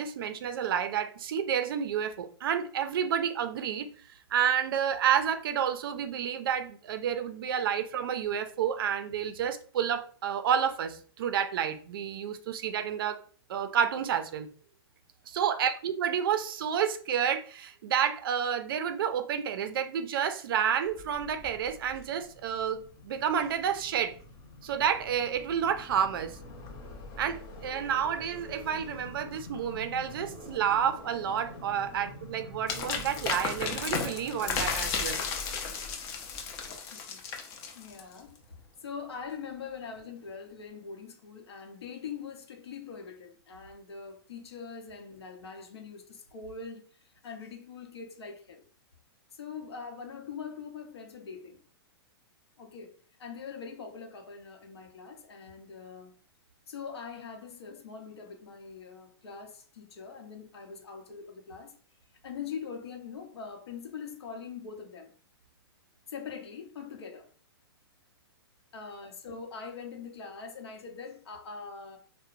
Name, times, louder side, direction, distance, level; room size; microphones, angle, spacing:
voice 1, 0.0-3.9 4.3-13.2 13.5-14.5 15.3-24.2 24.6-26.4 27.2-35.2, right 8 dB, 60° right, 0.4 m, -30 dB
sound 1, 20.8-34.4, left 1 dB, 40° left, 0.8 m, -47 dB
sound 2, 32.7-38.2, left 5 dB, 25° left, 0.4 m, -33 dB
voice 2, 37.7-38.4 38.8-46.9 47.2-48.6 49.3-51.6 52.6-52.9 53.2-56.1 56.7-61.7 62.2-65.1 66.1-67.3 68.7-72.0, left 6 dB, 90° left, 0.8 m, -42 dB
2.8 x 2.1 x 2.5 m
hypercardioid pair, 155°, 13 cm